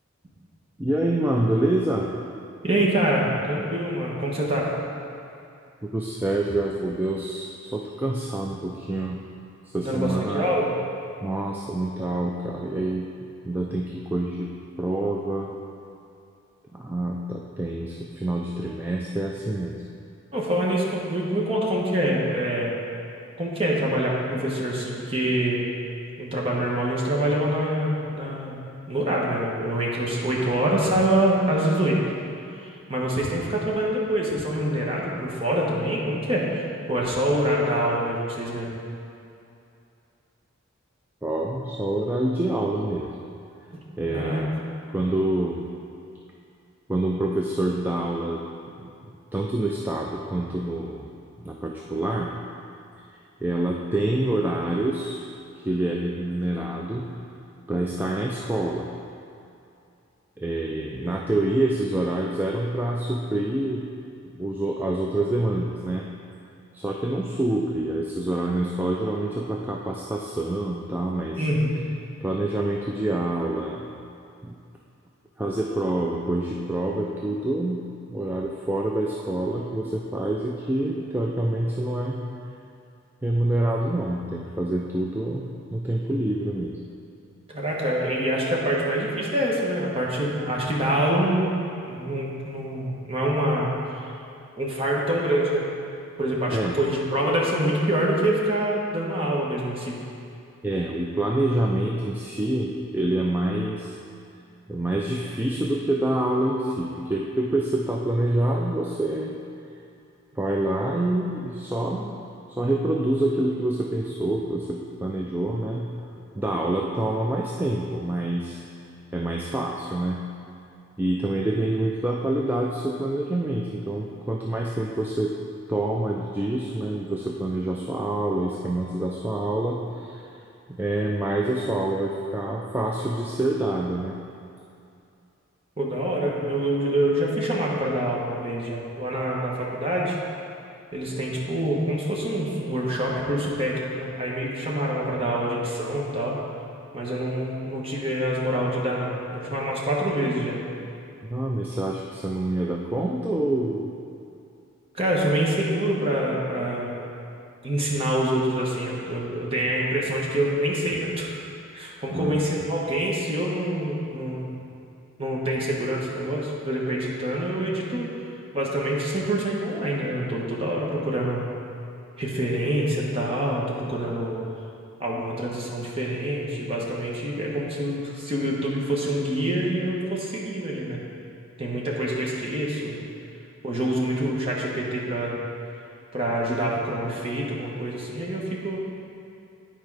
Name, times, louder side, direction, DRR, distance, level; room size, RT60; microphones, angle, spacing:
voice 1, 0.8-2.1 5.8-9.2 9.7-10.5 11.2-13.1 13.5-14.5 14.8-15.5 16.7-19.8 41.2-43.3 44.0-44.5 44.9-45.7 46.9-48.4 48.8-48.9 49.3-51.1 51.4-52.3 53.4-55.3 55.6-57.1 57.7-58.9 60.4-63.9 64.3-66.1 66.7-71.4 72.2-73.9 74.4-74.6 75.4-82.2 83.2-85.4 85.7-86.7 96.5-96.8 100.6-103.9 104.7-109.4 110.4-112.2 112.6-115.9 116.4-118.6 119.1-120.2 121.0-125.3 125.7-130.2 130.7-134.2 151.3-154.0 162.1-162.5, right 1 dB, 10° right, -2 dB, 0.3 m, -26 dB
voice 2, 2.6-4.7 9.8-10.7 20.3-22.7 23.4-25.7 26.2-32.0 32.5-38.7 44.1-44.4 71.4-71.8 87.5-91.5 91.9-94.1 94.6-95.6 96.2-100.0 135.8-140.2 140.9-146.4 146.9-150.6 154.9-156.9 157.6-161.3 161.7-164.6 165.2-168.1 168.5-171.4 172.2-174.4 175.0-181.0 181.6-183.0 183.6-185.4 186.1-188.8, right 1 dB, 30° right, -3 dB, 1.2 m, -26 dB
9.5 x 4.5 x 4.8 m, 2.6 s
head